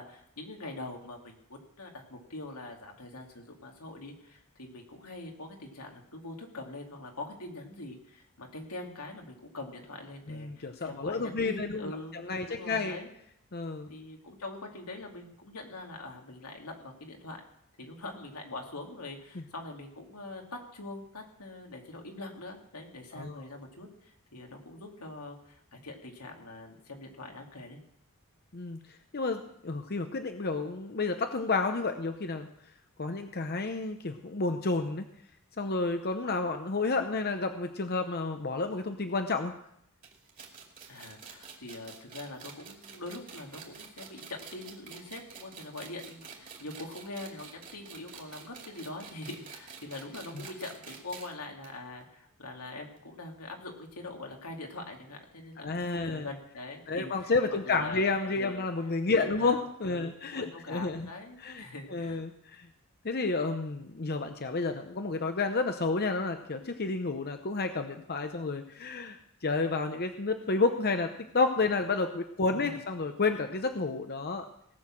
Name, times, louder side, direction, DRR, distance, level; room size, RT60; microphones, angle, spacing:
voice 1, 0.0-13.1 13.9-17.4 17.8-27.8 40.9-55.7 55.9-58.7 59.1-62.2 72.4-72.8, left 2 dB, 90° left, 1 dB, 2.6 m, -43 dB
voice 2, 10.3-11.9 12.3-13.0 13.5-13.9 23.1-23.4 28.5-28.8 29.1-32.5 33.0-35.0 35.6-39.5 55.6-56.2 56.9-61.1 61.4-61.6 61.9-62.7 63.0-74.5, left 3 dB, 45° left, 7 dB, 0.8 m, -30 dB
sound 1, 40.0-51.3 51.6-51.7 52.0-52.1 53.0-53.1, right 6 dB, 35° right, 2.4 m, -48 dB
18.5 x 6.4 x 7.6 m, 0.73 s
head